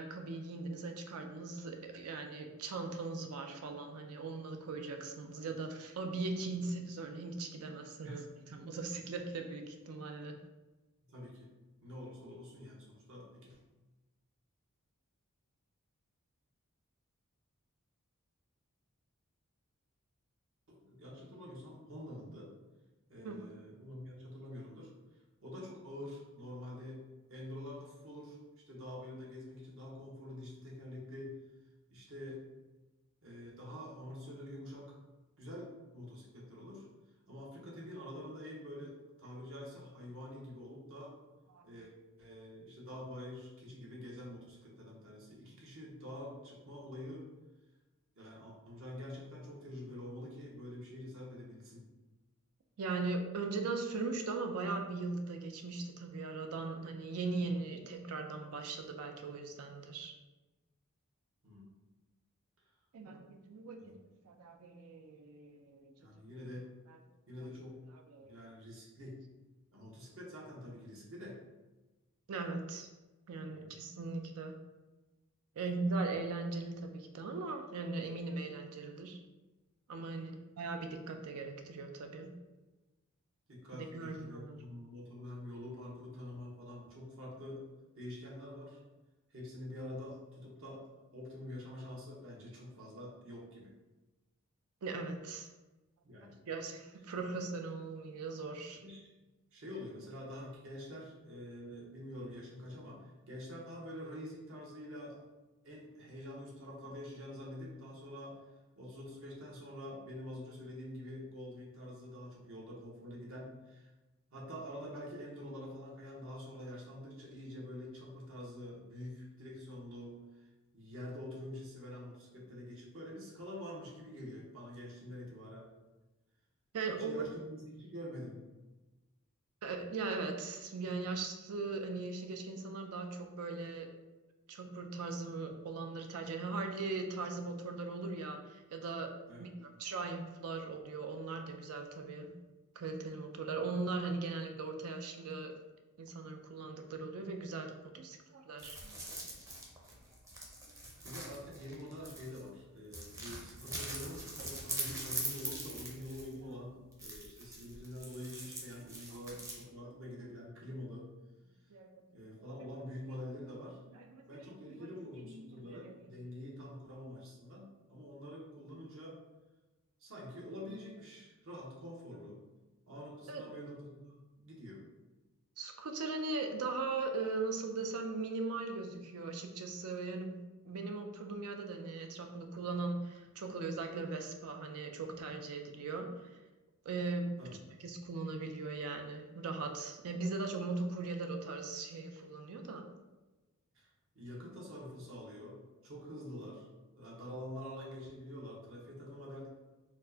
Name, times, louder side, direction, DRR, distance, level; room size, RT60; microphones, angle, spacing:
voice 1, 0.0-10.3 23.2-23.5 41.5-41.7 52.8-60.1 62.9-63.9 64.2-65.9 66.9-67.0 68.1-68.3 72.3-72.9 73.3-74.5 75.6-79.2 79.9-82.3 83.7-84.6 94.8-95.5 96.5-98.8 126.7-127.3 129.6-133.9 134.5-142.3 142.8-145.6 146.0-148.9 158.8-159.2 161.7-162.0 163.9-164.5 164.8-164.9 165.1-166.0 173.3-173.4 175.6-180.4 180.6-186.4 186.9-187.3 187.8-192.8, right 3 dB, 90° right, 5 dB, 0.5 m, -39 dB
voice 2, 11.1-11.5 11.8-13.6 20.7-22.5 23.1-24.9 25.4-27.0 27.3-31.4 31.9-32.4 33.2-35.0 35.4-36.9 37.3-41.2 41.6-41.9 42.2-47.3 48.2-51.8 61.4-61.7 63.7-64.0 66.0-66.7 67.3-67.8 68.3-69.2 69.7-71.4 73.5-73.7 83.5-87.7 88.0-88.8 89.3-93.7 96.0-96.4 98.8-99.1 99.5-105.2 105.6-108.4 108.8-113.9 114.3-120.2 120.7-125.7 126.9-128.4 139.3-139.5 151.0-161.1 162.1-163.8 164.3-169.2 170.0-172.4 172.9-174.8 187.4-187.6 193.7-193.9 194.1-195.6 195.8-196.7 196.9-199.5, left 1 dB, 65° right, -4 dB, 0.9 m, -47 dB
sound 1, 148.6-152.5 152.9-156.4 156.9-159.6, right 2 dB, 15° right, 0.5 m, -43 dB
4.3 x 2.1 x 2.7 m, 1.1 s
head